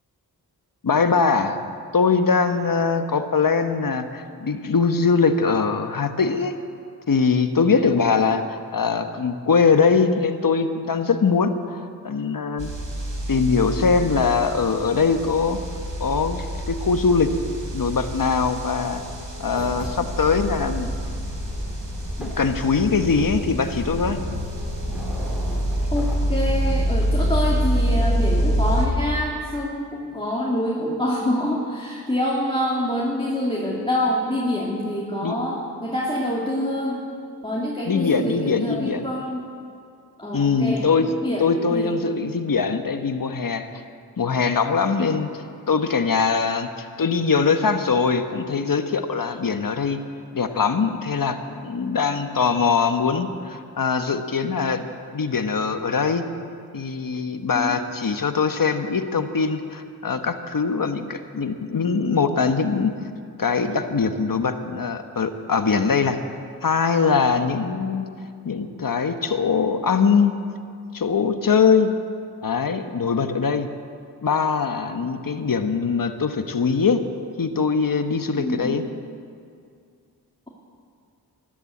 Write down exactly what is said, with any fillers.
Bái bà, tôi đang ờ, có plan là đi đu du lịch ở Hà Tĩnh ấy. Thì tôi biết được bà là ờ, quê ở đây nên tôi cũng đang rất muốn ờ, tìm hiểu xem là ở ở đây có có cái khu du lịch nổi bật nào và ờ, sắp tới là cần chú ý cái gì ấy thì bà chỉ tôi với. Ok, ở chỗ tôi thì ờ, biển cũng có nha, sông cũng có, núi cũng có. Thì ông ờ, muốn đi du lịch ở đâu? Đi biển thì Đi có, người ta sẽ đầu tư hơn. Có những cái đi khu du biển, lịch đi kiểu biển, như đi là biển. Vinpearl. Ờ, Ừ, ok, tôi tôi biển tôi đang dự thì định đi biển tại vì mùa hè mùa hè nóng lắm nên tôi với cả nhà tôi đi nhiều nơi khác rồi cũng thấy giới thiệu là biển ở đây đẹp lắm, thế là cũng đang tò mò muốn à, dự kiến là đi biển ở ở đây. Thì bà chỉ cho tôi xem ít thông tin ờ, các thứ và những cái- những những một là những cái đặc điểm nổi bật ờ, ở ở biển đây này, hai là những những cái chỗ ăn, chỗ chơi đấy nổi bật ở đây, ba là những cái điểm mà tôi phải chú ý ấy, khi tôi ờ, đi du lịch ở đây ấy.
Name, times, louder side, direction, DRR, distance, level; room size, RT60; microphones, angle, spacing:
voice 1, 0.8-1.6 1.9-6.5 7.1-12.7 13.3-15.6 16.0-17.3 17.7-19.0 19.4-20.9 22.2-24.2 35.2-35.3 37.9-39.1 40.3-41.1 41.4-43.7 44.2-50.0 50.3-56.2 56.7-62.9 63.4-66.2 66.6-68.1 68.4-70.4 70.9-71.9 72.4-73.7 74.2-77.0 77.4-78.8, left 5 dB, 55° left, 8 dB, 1.2 m, -22 dB
sound 1, 12.6-28.9, equal, 50° right, 3.2 m, -27 dB
sound 2, 19.5-28.1, equal, 5° right, 3.9 m, -35 dB
voice 2, 25.9-37.0 37.4-39.5 40.2-40.9 41.2-42.0 57.5-57.8 78.4-78.8, left 1 dB, 15° left, -3 dB, 2.5 m, -26 dB
13.5 x 11.5 x 8.3 m, 2.3 s
cardioid pair, 45°, 39 cm